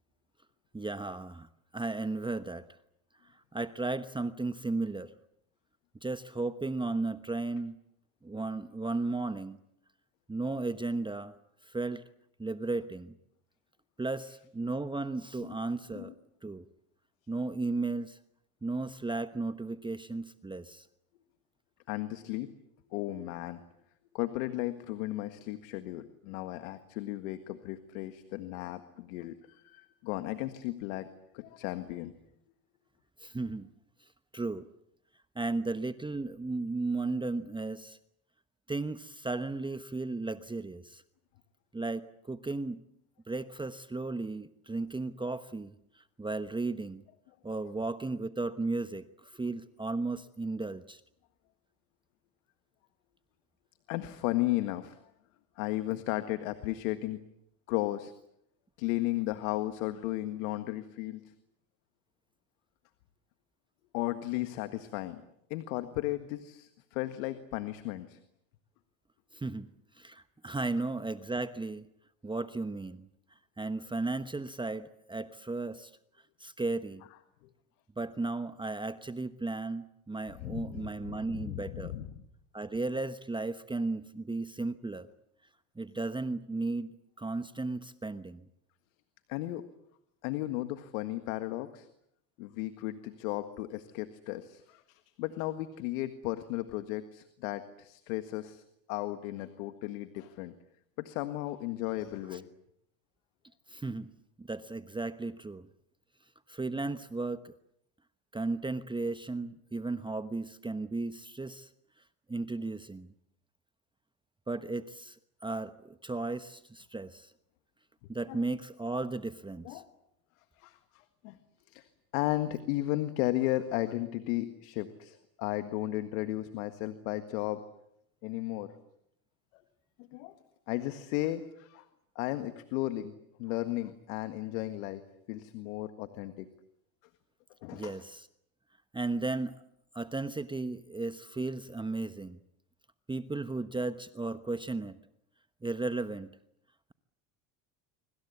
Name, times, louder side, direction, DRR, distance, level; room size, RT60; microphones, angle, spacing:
voice 1, 0.7-2.7 3.3-5.1 6.0-7.8 8.2-9.6 10.3-11.3 11.6-12.0 12.4-13.1 14.0-16.1 16.4-16.6 17.3-18.2 18.6-20.9 33.2-33.7 34.3-34.7 35.3-38.0 38.7-41.0 41.7-42.8 43.3-47.0 47.4-51.0 69.3-69.7 69.9-71.9 72.2-73.1 73.6-75.9 76.4-77.0 78.0-81.9 82.5-85.1 85.8-88.5 102.3-102.4 103.7-104.1 104.4-105.7 106.5-107.6 108.3-111.7 112.3-113.1 114.5-115.2 115.4-117.3 118.1-119.8 137.7-138.3 138.9-139.5 139.9-142.4 143.1-145.0 145.6-146.3, right 3 dB, 10° right, 12 dB, 1.1 m, -35 dB
voice 2, 21.9-22.5 22.9-23.6 24.1-32.1 53.9-55.0 55.6-57.2 57.7-58.1 58.8-61.2 63.9-65.2 65.5-68.2 80.4-82.2 89.3-89.6 90.2-91.9 92.4-98.6 98.9-100.5 101.0-102.5 118.3-118.4 119.6-119.8 120.6-121.4 121.7-121.8 122.1-127.6 128.2-128.7 130.0-130.3 130.7-131.9 132.1-133.1 133.4-135.0 135.3-136.5 137.6-138.0, left 16 dB, 80° left, 10 dB, 1.7 m, -35 dB
25.0 x 25.0 x 8.4 m, 0.75 s
supercardioid pair, 90°, 40 cm